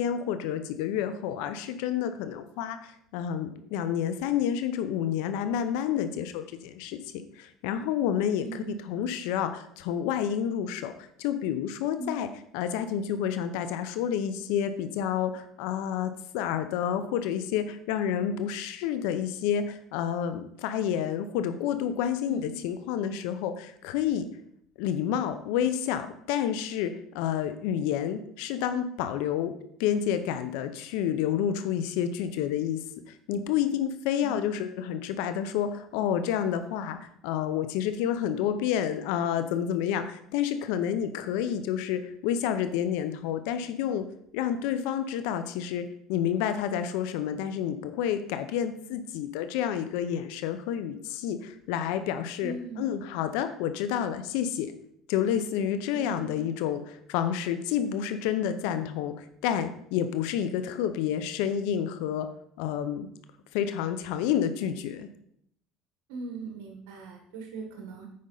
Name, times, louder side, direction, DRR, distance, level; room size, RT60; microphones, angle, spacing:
voice 1, 0.0-7.0 7.4-12.3 12.5-24.2 24.8-29.5 29.8-44.0 44.3-54.7 55.1-62.3 62.6-63.1 63.5-65.1, left 9 dB, 80° left, 10 dB, 0.6 m, -29 dB
voice 2, 8.4-8.8 12.0-12.2 22.3-22.5 34.2-34.5 52.4-52.9 55.9-56.3 66.1-68.1, right 3 dB, 85° right, 2 dB, 1.4 m, -39 dB
8.5 x 5.5 x 3.9 m, 0.71 s
cardioid pair, 125°, 0 cm